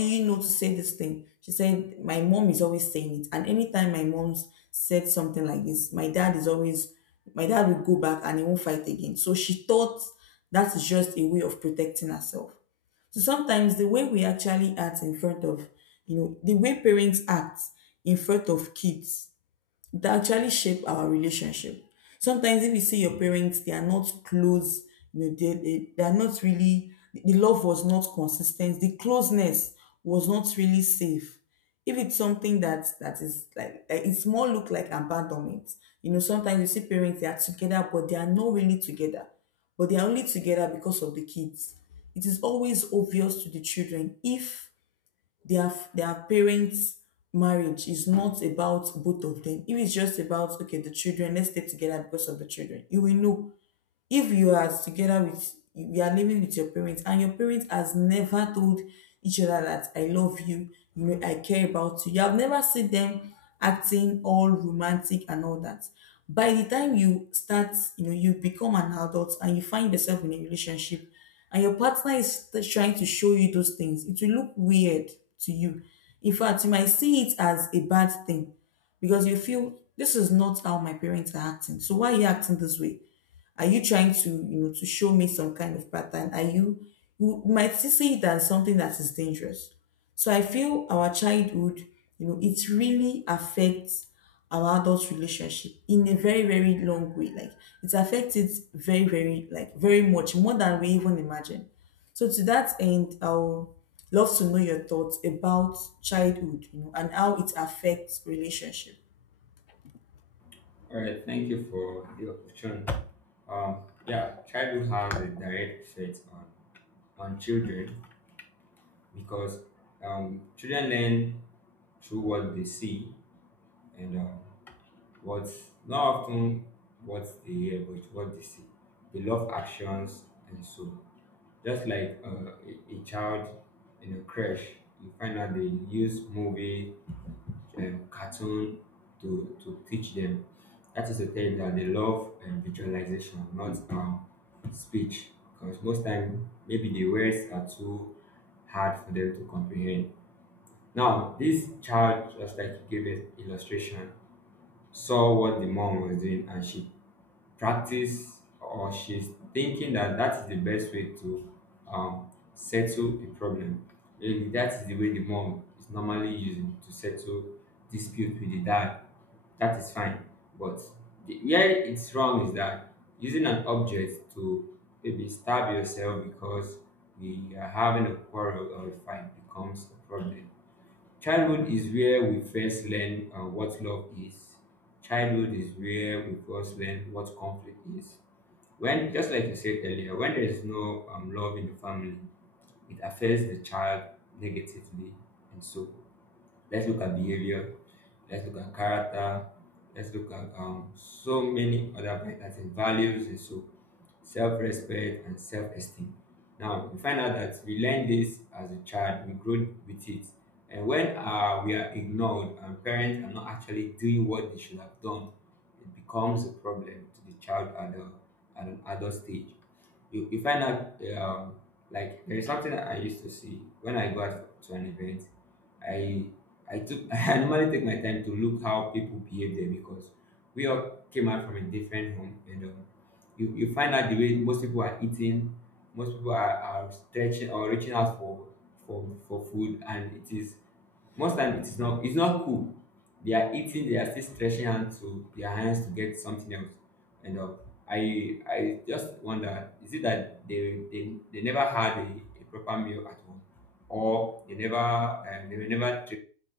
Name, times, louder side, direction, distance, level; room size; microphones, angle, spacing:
voice 1, 0.0-4.4 4.7-6.9 7.3-10.1 10.5-12.5 13.1-15.7 16.1-17.7 18.0-19.2 19.9-21.8 22.2-24.9 25.1-29.7 30.0-31.3 31.9-35.6 36.0-39.3 39.8-41.5 42.2-44.6 45.4-46.9 47.3-53.5 54.1-58.9 59.2-60.7 61.0-63.3 63.6-67.2 67.5-71.0 71.5-75.1 75.4-75.8 76.2-78.5 79.0-83.0 83.6-86.8 87.2-89.7 90.2-91.9 92.2-94.0 94.5-101.7 102.2-103.7 104.1-108.9, left 11 dB, 70° left, 0.6 m, -26 dB
voice 2, 110.9-113.0 113.5-116.5 117.2-118.1 119.1-119.6 120.0-121.4 122.1-123.2 123.9-124.4 125.2-126.6 127.0-128.7 129.1-131.0 131.6-133.6 134.0-138.8 139.2-144.2 144.6-145.3 145.6-148.1 148.7-150.3 150.9-154.1 154.9-156.9 157.6-161.5 161.8-163.9 164.2-167.5 167.9-169.1 169.6-170.3 170.5-172.9 173.2-174.7 175.0-176.8 177.2-180.5 181.2-184.4 185.0-188.2 188.8-192.2 192.9-195.1 195.5-196.0 196.7-197.8 198.3-199.6 199.9-203.7 204.2-206.2 206.6-210.3 210.7-215.3 215.8-218.2 218.6-219.5 220.1-221.6 221.9-225.2 225.8-226.3 226.7-230.1 230.5-232.9 233.4-235.5 235.9-238.5 238.9-240.5 241.2-242.7 243.2-246.7 247.2-247.6 247.9-253.4 253.9-256.2, left 2 dB, 5° left, 1.1 m, -31 dB
8.5 x 3.6 x 4.2 m
hypercardioid pair, 120°, 29 cm